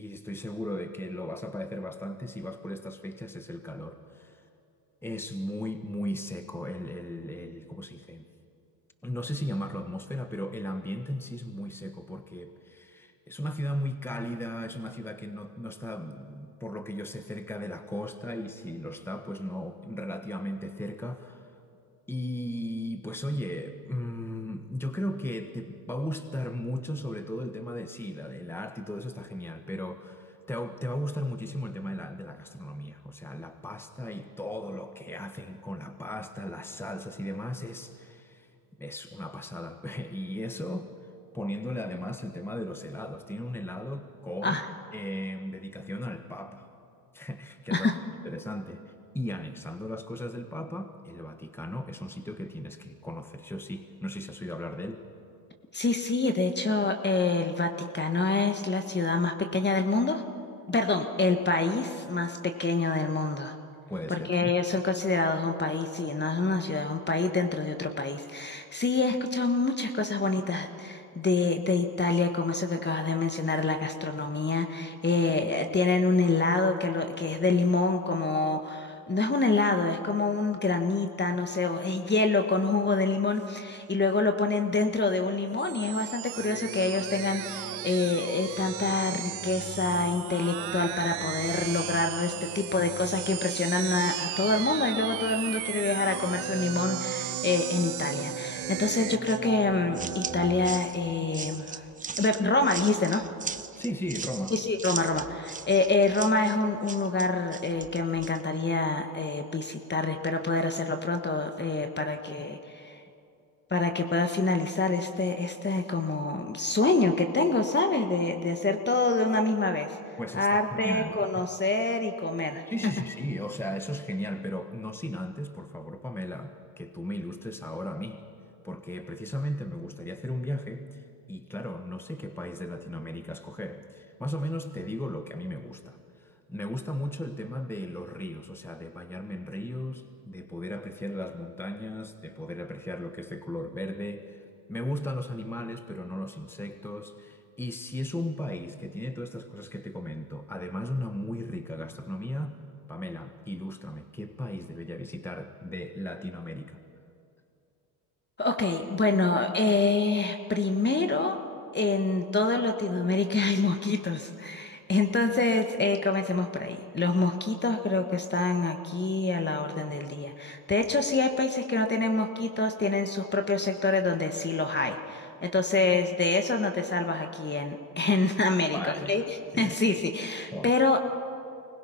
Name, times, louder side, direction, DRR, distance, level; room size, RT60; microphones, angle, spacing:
voice 1, 0.0-4.4 5.0-8.3 9.0-21.5 22.1-38.5 38.8-40.9 41.3-44.6 44.9-46.7 47.1-47.9 48.2-48.8 49.1-55.0 63.9-64.5 103.8-104.6 120.2-121.4 122.6-128.2 128.6-152.6 152.9-156.8 178.7-179.3 179.5-179.7 180.5-180.7, left 1 dB, 5° left, 8 dB, 1.4 m, -36 dB
voice 2, 55.7-60.2 60.7-63.5 64.1-101.9 102.2-103.3 104.5-113.0 113.7-119.9 120.3-122.6 158.4-161.4 161.7-181.0, left 3 dB, 20° left, 7 dB, 1.3 m, -27 dB
sound 1, 85.6-99.2, right 17 dB, 70° right, 0.9 m, -36 dB
sound 2, 86.3-100.8, right 6 dB, 55° right, 4.1 m, -40 dB
sound 3, 99.2-108.4, right 6 dB, 15° right, 0.6 m, -39 dB
25.0 x 20.0 x 5.8 m, 2.5 s
supercardioid pair, 80°, 48 cm